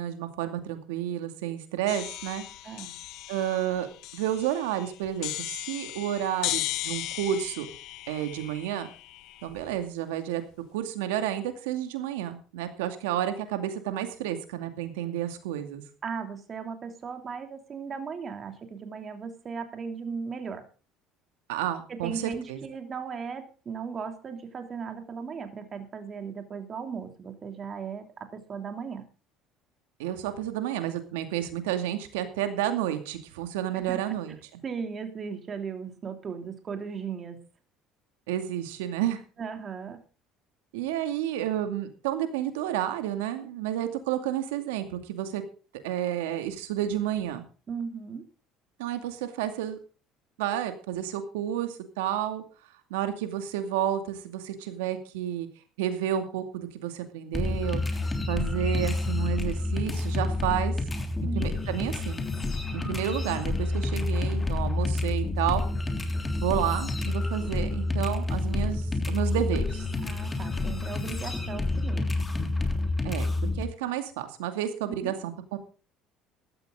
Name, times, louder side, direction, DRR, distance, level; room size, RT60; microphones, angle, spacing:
voice 1, 0.0-2.4 3.3-3.9 4.1-7.7 8.1-8.9 9.4-10.4 10.7-15.8 21.5-22.6 30.0-34.4 38.3-39.2 40.7-45.4 45.8-47.4 48.8-49.8 50.4-52.4 52.9-55.5 55.8-58.0 58.3-60.7 61.3-62.2 62.7-65.6 66.4-69.9 73.0-75.6, right 11 dB, 85° right, 7 dB, 2.4 m, -31 dB
sound 1, 1.9-9.8, left 15 dB, 70° left, 1.3 m, -37 dB
voice 2, 16.0-20.7 21.9-29.1 33.7-34.2 34.6-37.4 39.4-40.0 47.7-48.2 61.2-61.5 70.0-72.2 74.9-75.1, right 6 dB, 40° right, 6 dB, 3.0 m, -37 dB
sound 2, 57.3-73.6, left 2 dB, 20° left, 3.4 m, -29 dB
15.5 x 13.0 x 3.9 m, 0.36 s
supercardioid pair, 80°, 0 cm